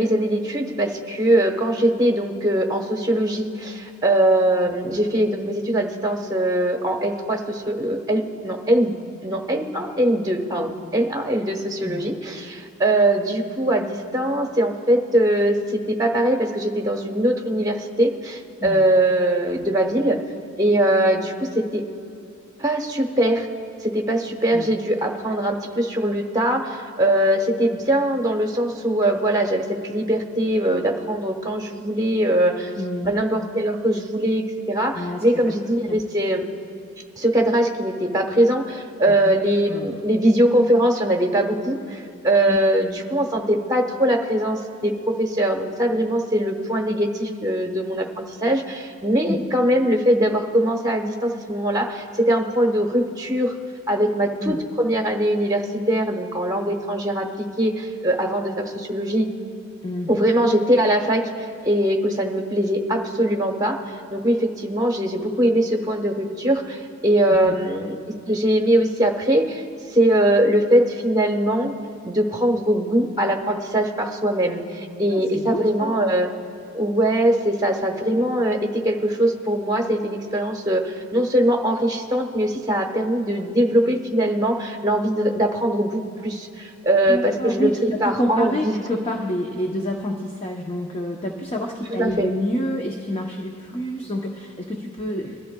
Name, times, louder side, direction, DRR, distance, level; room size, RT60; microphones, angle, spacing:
voice 1, 0.0-9.0 9.2-20.2 20.6-21.8 22.6-23.5 23.8-32.7 33.0-36.4 37.2-53.6 53.9-55.6 55.9-59.3 60.1-68.0 68.2-69.6 69.9-71.7 72.0-76.3 76.7-88.8 92.0-92.3, right 1 dB, 15° right, 2 dB, 1.0 m, -21 dB
voice 2, 11.8-12.1 18.6-18.9 24.5-24.7 32.8-33.1 34.9-35.2 35.8-36.0 39.1-39.3 39.7-39.9 42.5-42.6 49.3-49.4 54.4-54.6 59.8-60.2 67.4-67.6 75.1-75.9 87.0-95.4, equal, 25° left, 1 dB, 0.7 m, -28 dB
23.0 x 12.5 x 2.2 m, 2.6 s
head